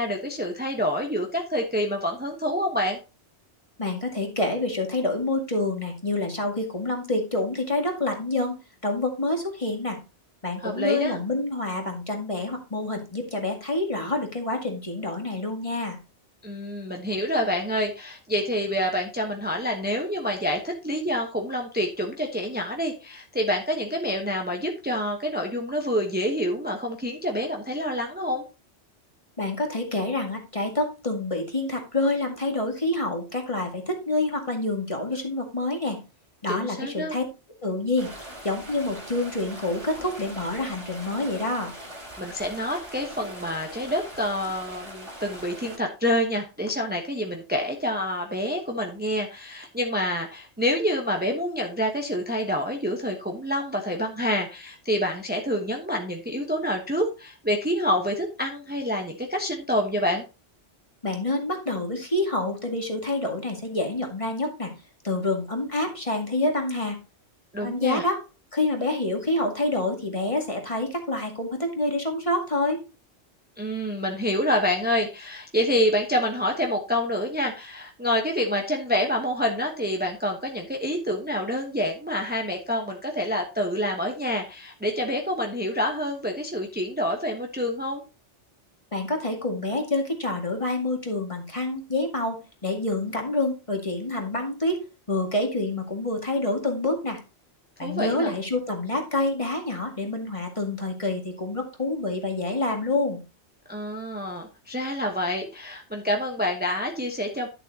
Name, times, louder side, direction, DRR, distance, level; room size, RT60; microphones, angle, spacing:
voice 1, 0.0-3.0 10.6-11.2 16.4-28.4 36.5-37.2 42.2-60.2 67.5-68.0 73.6-88.0 97.8-98.3 103.7-107.5, equal, 10° right, 2 dB, 1.1 m, -27 dB
voice 2, 3.8-8.6 8.8-10.0 10.4-16.0 29.4-36.0 36.4-37.2 37.6-38.1 38.4-41.7 61.0-64.7 65.0-67.0 67.6-68.2 68.5-72.8 88.9-94.8 95.1-97.2 97.8-103.2, left 2 dB, 30° left, 2 dB, 2.1 m, -27 dB
sound 1, 38.0-45.8, right 1 dB, 30° right, 3.0 m, -41 dB
11.5 x 7.0 x 2.9 m, 0.29 s
omnidirectional pair, 1.2 m